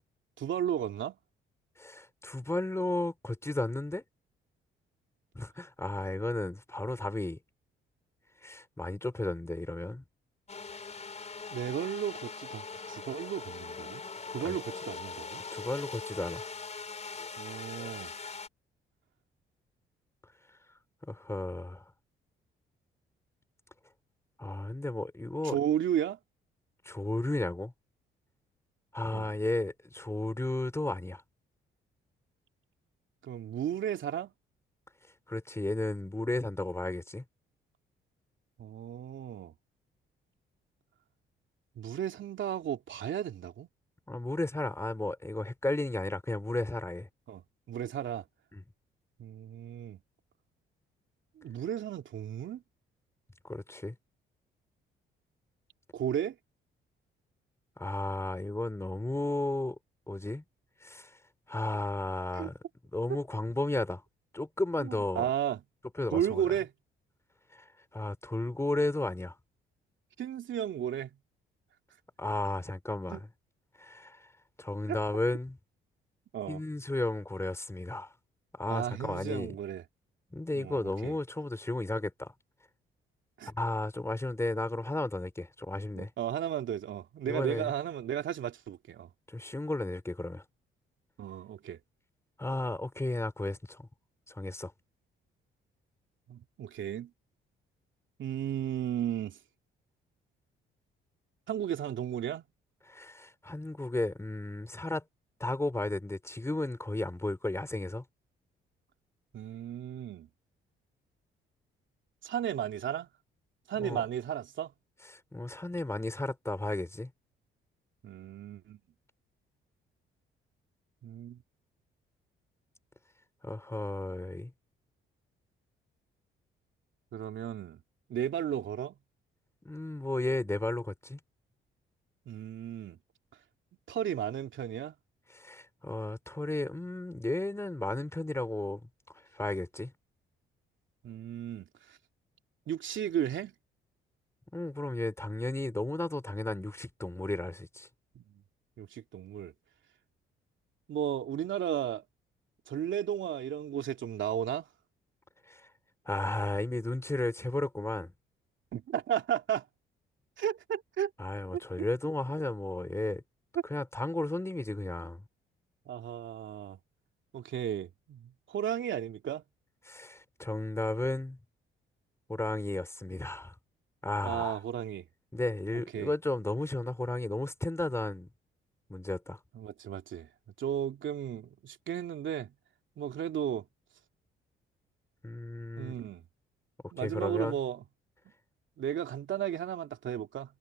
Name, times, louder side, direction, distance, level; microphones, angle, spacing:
voice 1, 0.4-1.2 11.5-14.0 14.3-15.4 17.4-18.1 25.4-26.2 29.1-29.3 33.2-34.3 38.6-39.5 41.8-43.7 47.3-47.4 47.7-48.2 49.2-50.0 51.4-52.6 55.9-56.3 62.4-62.5 64.8-65.6 66.1-66.7 70.2-71.1 73.1-73.2 74.9-75.0 76.3-76.6 78.7-79.8 80.5-81.1 83.4-83.5 85.9-89.1 91.2-91.8 96.3-97.1 98.2-99.4 101.5-102.4 109.3-110.3 112.2-113.1 113.7-114.7 118.0-118.8 121.0-121.4 127.1-127.8 128.1-129.0 132.3-133.0 133.9-134.9 141.0-142.0 142.7-143.5 148.1-148.4 148.8-149.5 150.9-152.0 152.7-154.7 158.7-159.6 160.4-161.1 165.9-166.8 167.3-169.4 174.2-175.1 175.7-176.1 179.5-180.3 180.6-182.5 183.0-183.6 185.8-186.2 186.9-187.8 188.8-190.5, right 10 dB, 65° right, 3.0 m, -34 dB
voice 2, 1.8-4.0 5.3-7.4 8.4-10.0 14.4-14.6 15.5-16.5 21.0-21.8 24.4-25.6 26.8-27.7 28.9-31.2 35.3-37.2 44.1-47.1 48.5-48.6 53.4-53.9 57.8-59.8 60.1-60.4 60.8-61.2 61.5-62.6 62.9-64.0 64.3-65.3 66.0-66.5 67.5-69.4 72.2-73.3 73.8-74.3 74.6-75.6 76.5-78.1 78.5-79.5 80.3-82.3 83.4-86.1 87.3-87.7 89.3-90.4 92.4-93.9 94.3-94.7 102.9-105.0 105.4-108.0 113.8-114.0 115.1-117.1 123.4-124.5 129.6-131.2 135.3-138.8 139.3-139.9 144.5-147.9 155.5-155.7 156.0-158.1 161.2-163.2 163.7-165.2 169.8-171.4 172.3-173.5 174.0-174.6 175.3-178.3 178.9-179.4 185.2-186.0 186.8-187.6, left 2 dB, 15° left, 5.0 m, -34 dB
sound 1, 10.5-18.5, left 4 dB, 35° left, 4.4 m, -41 dB
supercardioid pair, 70°, 21 cm